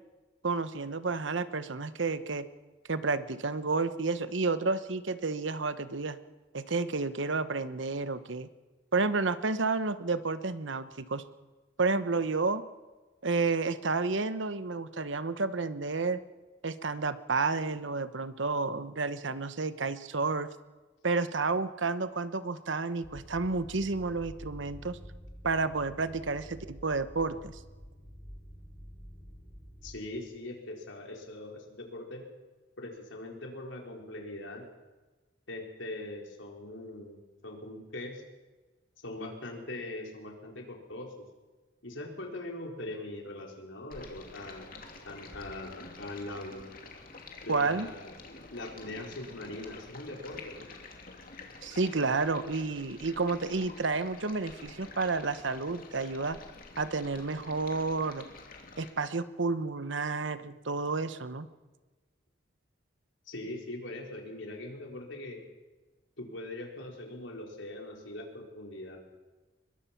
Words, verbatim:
conociendo pues a las personas que, que, que practican golf y eso, y otros sí que te digas, o que tú digas, este es el que yo quiero aprender, o que, por ejemplo, ¿no has pensado en los deportes náuticos? Por ejemplo, yo eh, estaba viendo y me gustaría mucho aprender stand-up paddle, o de pronto realizar, no sé, kitesurf, pero estaba buscando cuánto costaban y cuestan muchísimo los instrumentos para poder practicar ese tipo de deportes. Sí, sí, es que esa- eso, esos deportes, precisamente por la complejidad, este, son, son como que es, son bastante, son bastante costosos. ¿Y sabes cuál también me gustaría a mí relacionado depor- a, a- a- al náutico? ¿Cuál? La, la apnea submarina, eso es un deporte. Sí, claro, y, y, como te- y trae muchos beneficios para la salud, te ayuda a tener mejor espacio pulmonar, todo eso, ¿no? Sí, sí, por eso. Y mira que es un deporte que tú podrías conocer como el océano, así las profundidades.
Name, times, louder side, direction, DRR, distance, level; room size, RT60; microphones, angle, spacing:
voice 1, 0.4-2.5 2.9-6.2 6.5-8.5 8.9-11.2 11.8-12.6 13.2-16.2 16.6-20.5 21.0-25.0 25.4-27.6 47.5-47.9 51.6-56.4 56.8-58.3 58.8-61.5, right 3 dB, 75° right, 12 dB, 1.0 m, -31 dB
sound 1, 23.0-30.0, equal, 5° right, 4.9 m, -48 dB
voice 2, 29.8-32.2 32.8-34.7 35.5-38.2 39.0-41.1 41.8-44.7 45.0-46.7 47.4-48.1 48.5-50.7 63.3-65.4 66.2-69.0, left 1 dB, 80° left, 1 dB, 4.3 m, -41 dB
Stream, 43.9-58.9, left 3 dB, 45° left, 2.8 m, -49 dB
22.5 x 21.5 x 5.9 m, 1.2 s
head